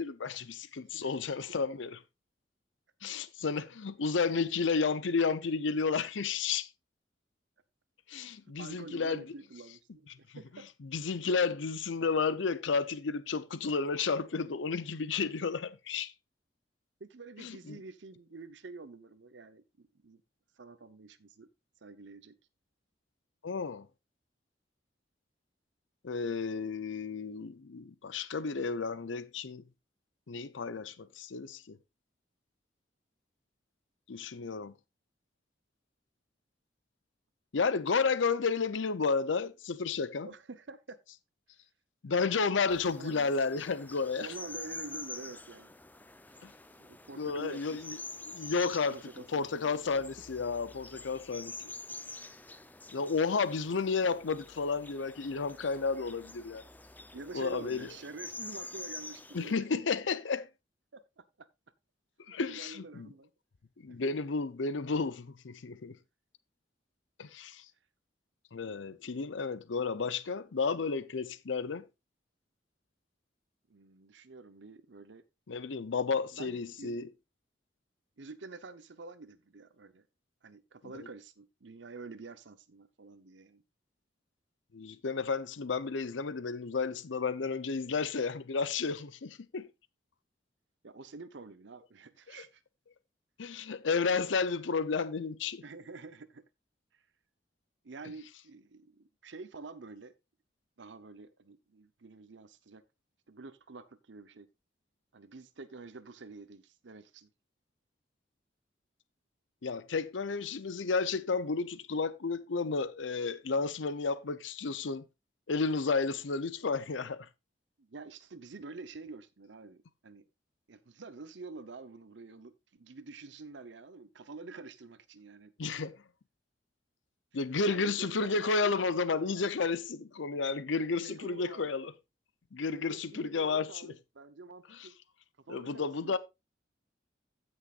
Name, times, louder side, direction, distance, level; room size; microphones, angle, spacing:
voice 1, 0.0-2.0 3.0-6.7 8.1-9.2 10.8-16.1 17.4-17.8 23.4-23.9 26.0-29.6 30.3-31.8 34.1-34.7 37.5-40.3 42.0-44.3 46.4-46.5 47.2-48.0 48.2-49.0 49.3-51.7 52.9-56.6 57.3-57.9 59.3-60.5 62.3-63.1 63.8-65.9 67.2-67.7 68.5-71.8 75.5-77.1 84.7-89.7 93.4-95.6 109.6-115.0 115.5-117.3 125.6-125.9 127.3-131.9 132.5-133.9 134.8-134.9 135.5-136.2, left 4 dB, 90° left, 0.6 m, -32 dB
voice 2, 8.6-10.1 10.3-10.7 17.0-20.2 20.6-21.5 21.8-22.4 34.3-34.4 40.2-41.0 42.1-42.2 43.0-43.3 44.1-45.8 46.8-47.9 48.9-49.2 49.6-49.8 55.7-56.1 57.1-59.8 60.9-61.5 62.4-63.3 63.9-64.0 68.9-69.0 73.7-75.2 76.3-77.0 78.2-80.1 80.4-83.6 90.8-92.6 95.6-96.4 96.9-97.0 97.8-100.1 100.8-102.8 103.3-104.5 105.1-107.3 117.8-120.2 120.7-125.8 127.6-129.4 131.0-131.7 132.7-134.9 135.5-136.2, right 3 dB, 75° right, 0.8 m, -48 dB
forrest birds and crows, 42.7-59.5, left 3 dB, 10° left, 0.6 m, -47 dB
16.0 x 6.4 x 2.4 m
head